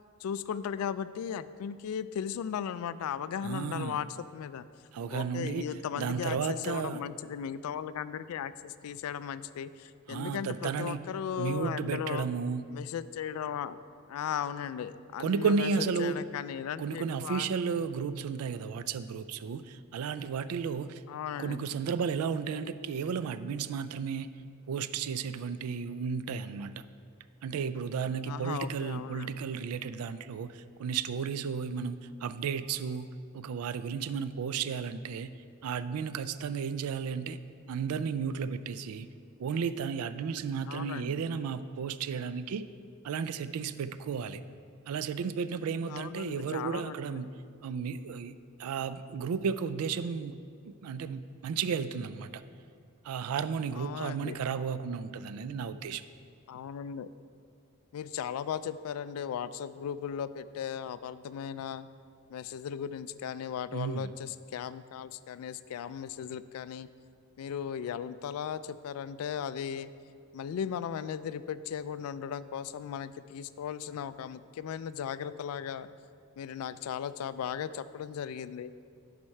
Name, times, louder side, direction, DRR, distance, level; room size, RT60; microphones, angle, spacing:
voice 1, 0.2-4.1 4.3-4.7 5.1-12.3 12.7-13.8 14.1-17.5 21.1-21.6 28.3-29.3 40.7-41.2 45.9-47.2 53.8-54.4 56.5-57.1 57.9-61.9 62.3-66.9 67.4-69.9 70.3-75.9 76.4-78.7, left 8 dB, 85° left, 16 dB, 0.3 m, -37 dB
voice 2, 3.4-4.0 4.9-5.7 6.0-7.0 10.1-11.1 11.4-12.6 15.2-16.2 16.8-21.0 21.4-24.3 24.7-26.8 27.4-35.3 35.6-37.4 37.7-39.1 39.4-42.7 43.0-44.4 44.9-47.3 47.6-50.4 50.8-52.3 53.0-56.0 63.7-64.1, right 6 dB, 90° right, 14 dB, 0.3 m, -33 dB
11.0 x 4.3 x 4.5 m, 2.3 s
head